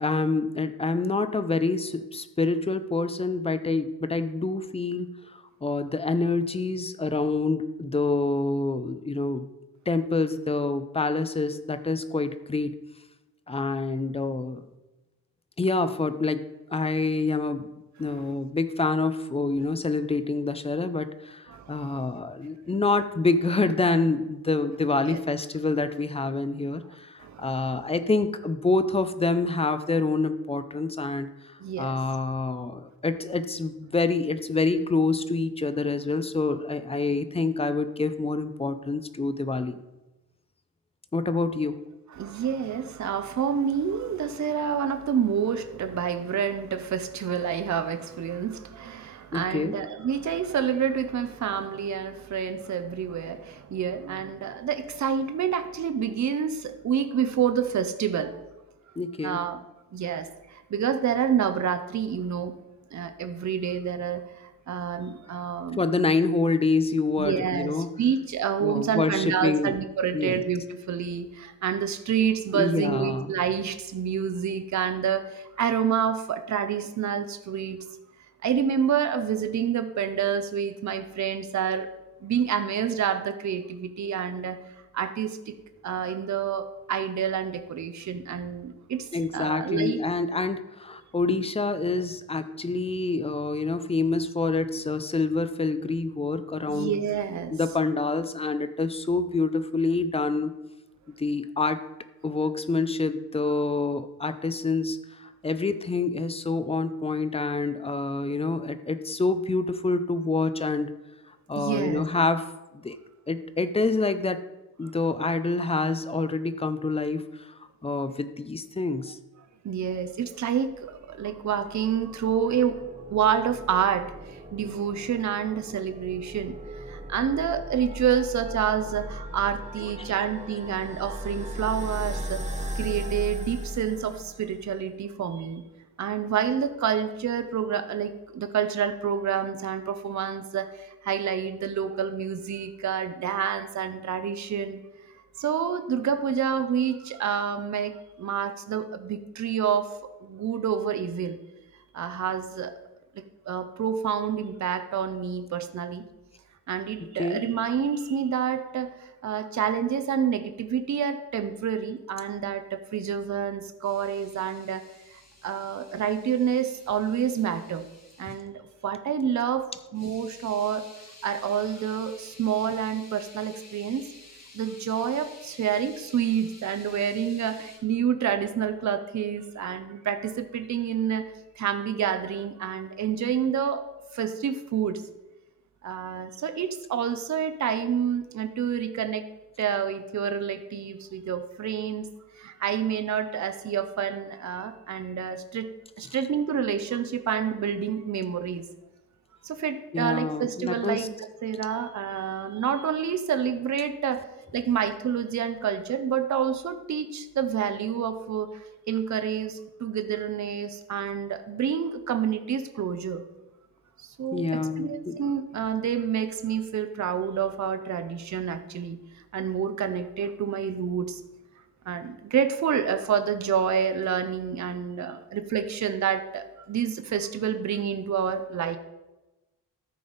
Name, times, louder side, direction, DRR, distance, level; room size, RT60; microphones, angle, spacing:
voice 1, 0.0-9.5 9.9-12.7 13.5-14.6 15.6-17.7 18.0-39.8 41.1-41.8 49.3-49.8 59.0-59.4 65.8-67.9 68.6-69.7 70.1-70.4 72.5-73.3 89.1-96.9 97.5-100.6 101.2-101.8 102.2-110.9 111.5-112.5 112.7-113.0 113.3-114.4 114.8-117.5 117.8-119.2 130.0-130.1 157.0-157.4 168.3-168.4 199.9-201.1 214.3-215.2, left 3 dB, 15° left, 11 dB, 0.4 m, -27 dB
voice 2, 21.5-22.0 25.1-25.2 27.2-27.8 31.6-32.0 42.1-58.4 59.2-59.6 59.9-62.5 62.9-65.8 67.2-67.7 68.0-77.8 78.4-81.9 82.2-84.6 84.9-85.5 85.8-90.0 96.7-97.6 111.6-112.0 119.6-122.8 123.1-126.6 126.8-132.4 132.8-135.6 136.0-144.8 145.4-149.9 150.2-151.4 151.9-152.7 153.5-156.0 156.7-164.8 165.4-167.9 168.2-170.9 171.2-174.1 174.5-183.8 184.1-185.0 185.8-189.3 189.6-192.1 192.4-195.7 196.0-198.6 199.4-201.1 201.4-204.3 204.5-213.2 214.0-219.0 219.3-221.2 221.9-228.8, right 8 dB, 50° right, 9 dB, 0.7 m, -28 dB
sound 1, 120.6-134.7, equal, 20° right, 0.9 m, -38 dB
sound 2, 163.8-168.4 169.9-177.8, left 2 dB, 45° left, 2.3 m, -52 dB
13.0 x 5.2 x 4.0 m, 1.1 s
wide cardioid pair, 150°, 36 cm